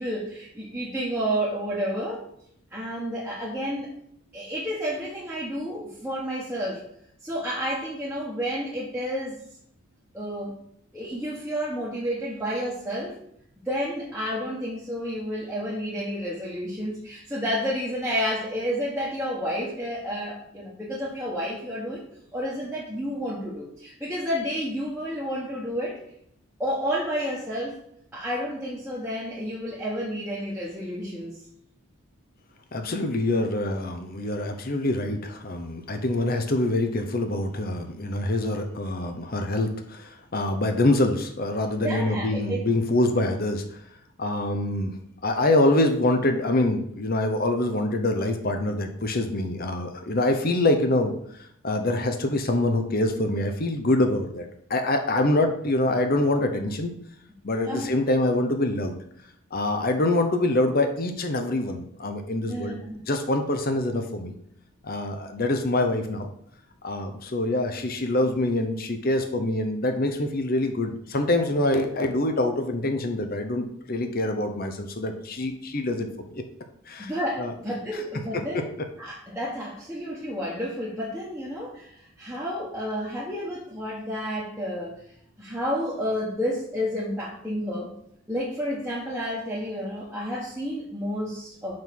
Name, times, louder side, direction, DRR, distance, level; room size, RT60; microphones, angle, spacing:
voice 1, 0.0-2.2 2.7-3.9 4.3-6.9 7.2-9.4 10.1-10.6 10.9-13.2 13.6-22.0 22.3-26.0 26.6-27.8 28.1-31.5 41.8-42.7 55.1-55.2 57.6-57.9 62.5-63.0 77.0-78.7 79.0-85.0 85.4-87.9 88.3-91.8, equal, 5° right, -7 dB, 1.3 m, -30 dB
voice 2, 32.7-43.8 44.2-44.9 45.2-56.9 57.4-59.0 59.5-62.8 63.1-64.3 64.8-66.3 66.8-76.4 76.9-77.1 77.4-77.5 78.5-78.9, left 1 dB, 40° left, 6 dB, 0.8 m, -25 dB
5.5 x 5.2 x 6.0 m, 0.70 s
head